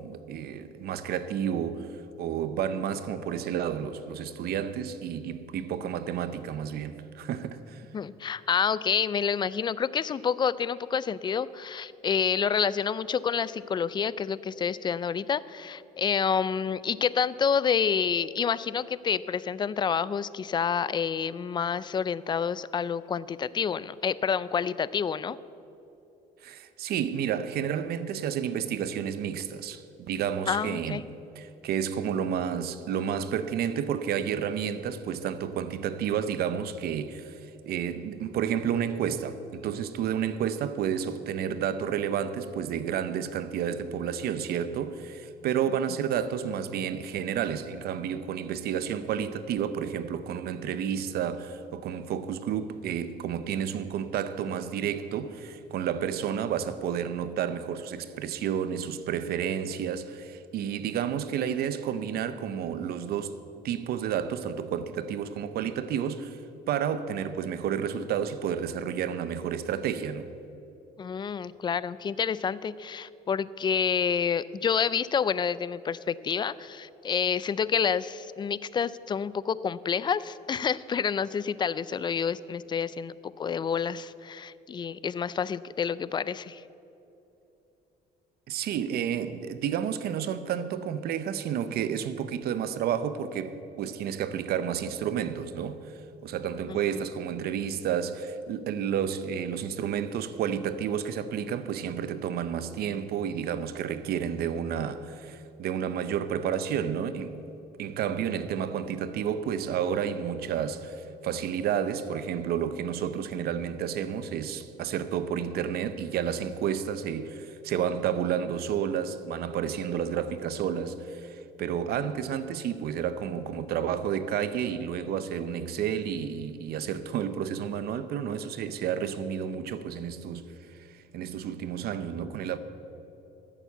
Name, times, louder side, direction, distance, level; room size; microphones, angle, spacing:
voice 1, 0.0-7.8 26.4-63.4 63.6-66.4 66.7-70.3 88.5-107.4 107.8-132.6, right 8 dB, 65° right, 0.7 m, -31 dB
voice 2, 7.9-25.4 30.5-31.0 71.0-86.6 96.7-97.0, left 7 dB, 25° left, 0.3 m, -28 dB
13.0 x 7.2 x 8.1 m
cardioid pair, 110°, 17 cm